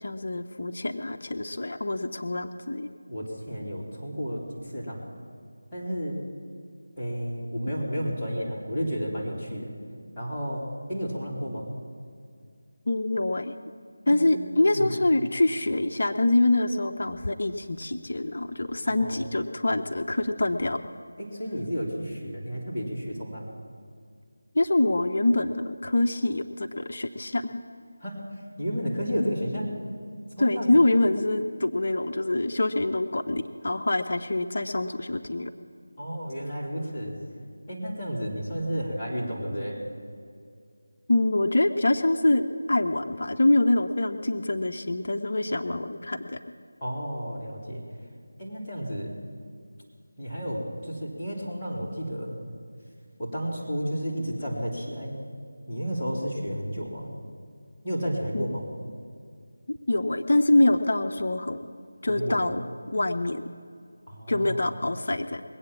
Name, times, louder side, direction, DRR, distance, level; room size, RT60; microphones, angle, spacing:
voice 1, 0.0-2.9 12.9-13.5 14.1-20.8 24.5-27.6 30.4-35.5 41.1-46.4 58.3-58.5 59.7-61.6 62.0-62.7 62.9-63.4 64.3-65.4, left 2 dB, 55° left, 7 dB, 0.7 m, -25 dB
voice 2, 3.1-5.0 5.7-6.2 7.0-9.7 10.2-11.7 14.1-14.4 14.7-14.9 18.9-19.2 21.2-23.5 28.0-28.2 28.6-29.7 30.4-30.7 36.0-37.2 37.7-39.8 46.8-47.8 48.4-49.1 50.2-52.4 53.2-55.2 55.7-57.1 57.8-58.7 62.0-62.4 64.1-64.6, equal, 10° left, -11 dB, 3.4 m, -32 dB
20.5 x 8.6 x 7.3 m, 2.3 s
figure-of-eight pair, 165°, 0 cm